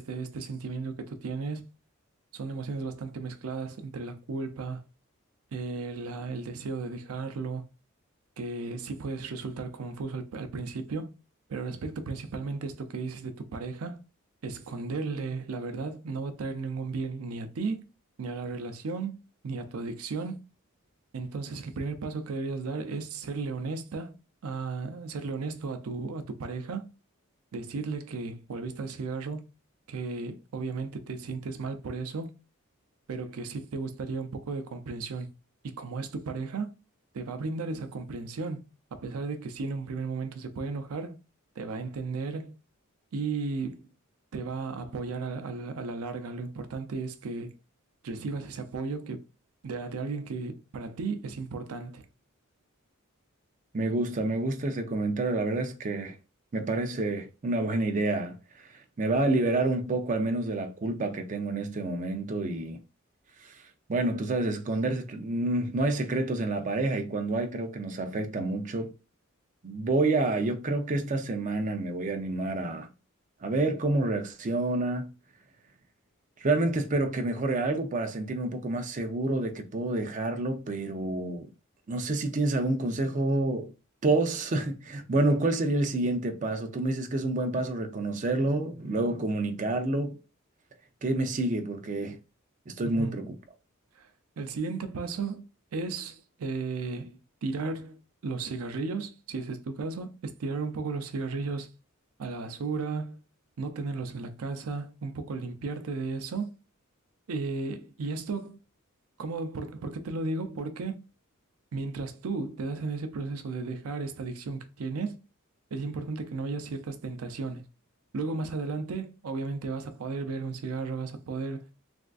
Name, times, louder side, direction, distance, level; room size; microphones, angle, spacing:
voice 1, 0.0-1.7 2.3-4.8 5.5-7.6 8.4-11.1 11.5-14.0 14.4-17.8 18.2-19.1 19.4-20.4 21.1-24.1 24.4-26.8 27.5-29.5 29.9-32.3 33.1-35.3 35.6-36.7 37.1-38.7 38.9-41.2 41.6-42.6 43.1-43.9 44.3-47.6 48.0-49.2 49.6-52.1 92.8-93.2 94.0-94.1 94.4-95.5 95.7-101.7 102.2-103.2 103.6-106.5 107.3-108.6 109.2-111.0 111.7-115.2 115.7-117.6 118.1-121.6, right 4 dB, 90° right, 0.5 m, -34 dB
voice 2, 53.7-56.2 56.5-58.4 58.7-62.8 63.4-63.6 63.9-68.9 69.6-72.9 73.4-75.1 76.4-81.5 81.9-83.7 84.0-90.2 91.0-92.2 92.7-93.3, right 2 dB, 35° right, 0.5 m, -28 dB
3.4 x 2.5 x 2.3 m
head